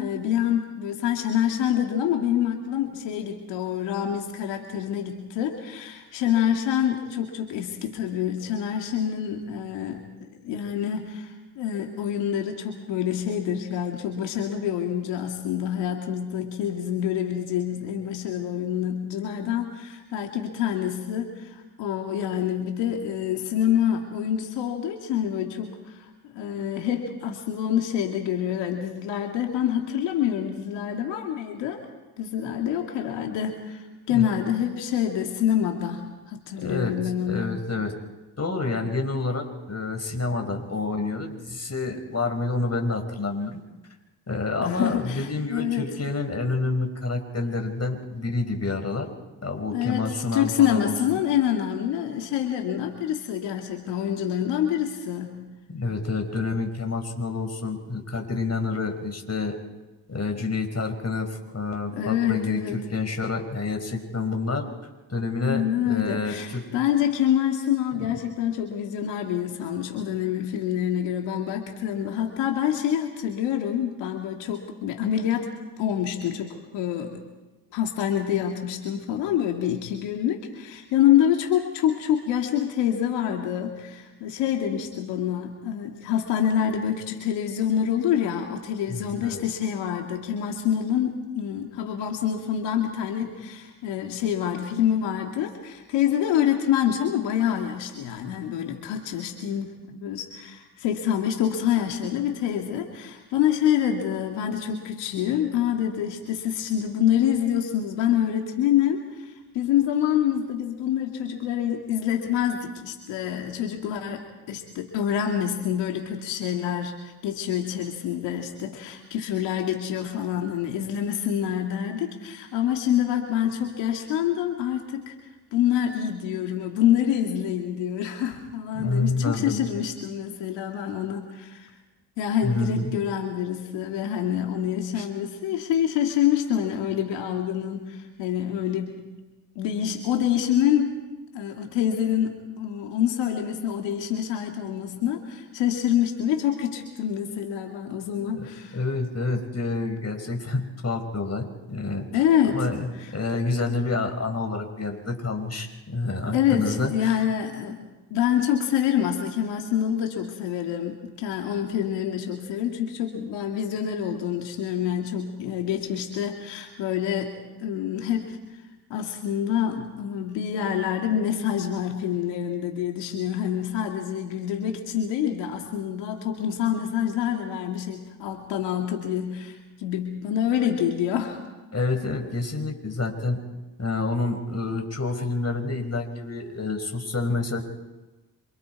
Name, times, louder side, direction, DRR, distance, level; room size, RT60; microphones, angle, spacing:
voice 1, 0.0-26.1 26.3-31.8 32.2-37.6 44.6-45.9 49.7-55.5 61.9-62.8 65.4-75.5 75.8-77.2 77.7-125.1 125.5-131.7 132.2-139.0 139.6-141.0 141.3-148.8 152.1-152.7 156.3-157.8 158.1-167.3 167.6-168.4 168.9-181.4, left 10 dB, 90° left, 2 dB, 2.3 m, -26 dB
voice 2, 36.5-36.9 37.3-37.9 38.4-43.6 44.3-49.1 49.4-51.2 55.7-59.6 60.1-64.6 65.1-66.6 67.9-68.1 88.9-89.4 128.7-129.7 132.4-133.0 135.0-135.1 148.2-152.1 152.5-157.2 181.7-183.4 183.8-187.6, left 3 dB, 35° left, 4 dB, 5.7 m, -28 dB
27.5 x 27.0 x 4.8 m, 1.1 s
supercardioid pair, 45°, 42 cm